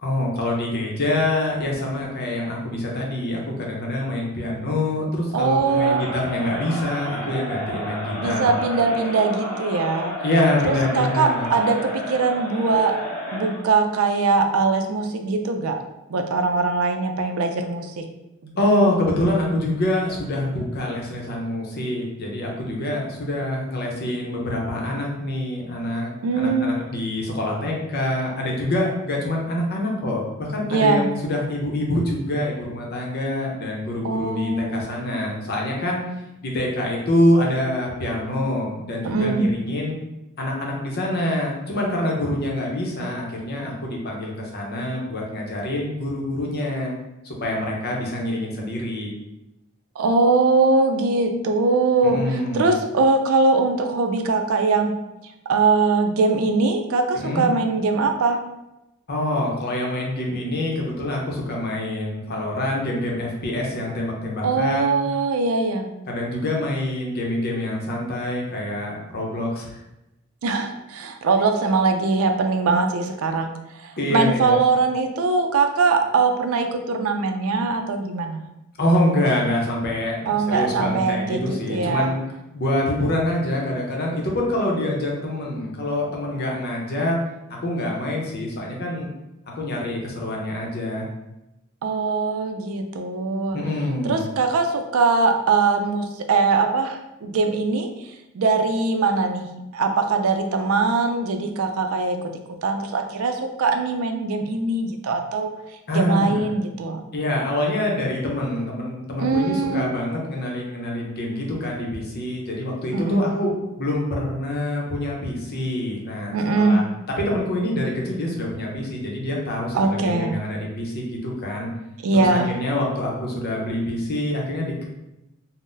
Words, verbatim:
Oh, kalau di gereja, ya sama kayak yang aku bisa tadi, aku kadang-kadang main piano, terus kalau main gitarnya nggak Oh. bisa, aku yang gantiin main Bisa gitar. pindah-pindah gitu ya. Iya, Terus Kakak pindah-pindah. ada kepikiran bua buka kayak, eee, les musik gitu nggak? Buat orang-orang lain yang pengen belajar musik? Oh, kebetulan aku juga sudah buka les-lesan musik. Jadi aku juga sudah ngelesin beberapa anak nih, anak anak-anak Mmm. di sekolah TK, ada juga nggak cuman anak-anak kok, bahkan ada yang Iya. sudah ibu-ibu juga, ibu rumah tangga dan guru-guru di TK Oh. sana. Soalnya kan di TK itu ada piano dan juga Mhm. ngiringin anak-anak di sana. Cuman karena gurunya nggak bisa, akhirnya aku dipanggil ke sana buat ngajarin guru-gurunya, supaya mereka bisa ngiringin sendiri. Oh, gitu. Terus, Mhm. eee, kalau untuk hobi Kakak yang, eee, game ini, Kakak suka Mhm. main game apa? Oh, kalau yang main game ini kebetulan aku suka main Valorant, game-game F-P-S yang tembak-tembakan. Oh, iya iya. Kadang juga main game-game yang santai kayak Roblox. Roblox emang lagi happening banget sih sekarang. Iya Main iya. Valorant itu Kakak, eee, pernah ikut turnamennya atau gimana? Oh, enggak enggak sampai Oh, nggak serius banget sampai yang kayak kayak gitu gitu sih, cuman ya. buat hiburan aja kadang-kadang, itu pun kalau diajak temen. Kalau temen nggak ngajak, aku nggak main sih, soalnya kan aku nyari keseruannya aja. Oh, gitu. Terus Mhm. Kakak suka, eee, mus eh, apa, game ini dari mana nih? Apakah dari teman, jadi Kakak kayak ikut-ikutan, terus akhirnya suka nih main game ini gitu, atau game Ah, lain gitu? iya awalnya dari temen, temen temenku ini suka Mmm. banget ngenalin-ngenalin game gitu kan di P-C. Jadi waktu itu tuh Mhm. aku belum pernah punya P-C. Nah, setelah Mhm. tapi temenku ini dari kecil dia sudah punya P-C, jadi dia tahu segala game-game Oke. yang ada di P-C gitu kan. Terus Iya. akhirnya waktu aku sudah beli P-C, akhirnya dik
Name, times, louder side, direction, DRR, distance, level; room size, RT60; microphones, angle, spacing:
voice 1, 0.0-8.6 10.2-11.5 18.6-36.0 36.4-40.0 40.4-46.9 47.2-49.1 52.0-52.7 57.1-57.5 59.1-65.0 66.1-69.8 74.0-74.6 78.8-82.2 82.5-87.2 87.5-89.1 89.6-91.1 93.5-94.2 105.9-106.5 107.1-121.7 122.1-124.8, left 1 dB, 50° left, -2 dB, 0.7 m, -25 dB
voice 2, 5.3-6.0 8.1-10.1 10.6-12.9 13.3-15.7 16.1-18.0 18.4-18.6 26.2-26.7 30.7-31.1 34.0-34.8 39.0-39.5 50.0-54.9 55.5-58.4 64.4-65.9 70.4-78.4 80.3-82.1 91.8-93.6 94.0-97.9 98.3-102.2 102.6-105.5 105.9-107.1 109.2-109.9 112.9-113.3 116.3-116.8 119.7-120.4 122.0-122.5, right 3 dB, 90° right, 6 dB, 0.4 m, -21 dB
Crowd, 5.6-13.7, equal, 10° left, 1.0 m, -31 dB
3.7 x 2.1 x 2.6 m, 0.94 s
head